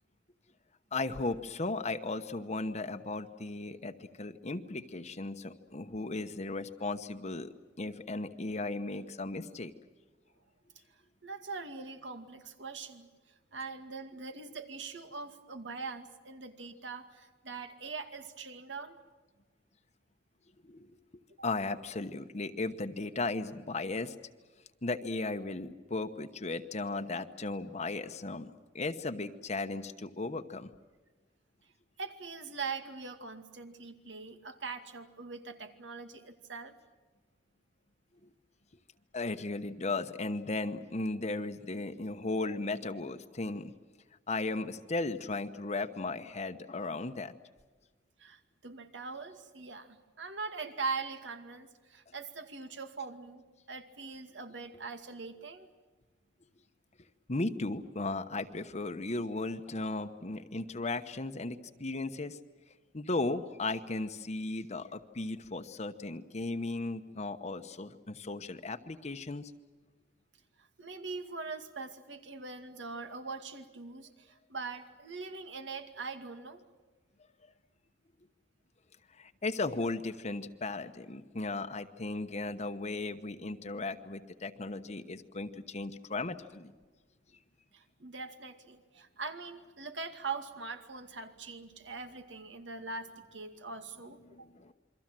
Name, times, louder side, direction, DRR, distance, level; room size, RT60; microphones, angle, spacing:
voice 1, 0.9-9.7 20.6-20.9 21.4-24.1 24.8-30.7 39.1-43.7 44.3-47.3 57.3-62.4 62.9-69.5 79.2-86.7 94.3-94.7, left 2 dB, 40° left, 7 dB, 1.0 m, -36 dB
voice 2, 11.2-13.1 13.5-19.0 32.0-36.8 48.2-53.4 53.7-55.7 70.8-76.6 87.7-94.5, right 4 dB, 80° right, 8 dB, 2.3 m, -42 dB
28.0 x 23.5 x 7.6 m, 1.3 s
head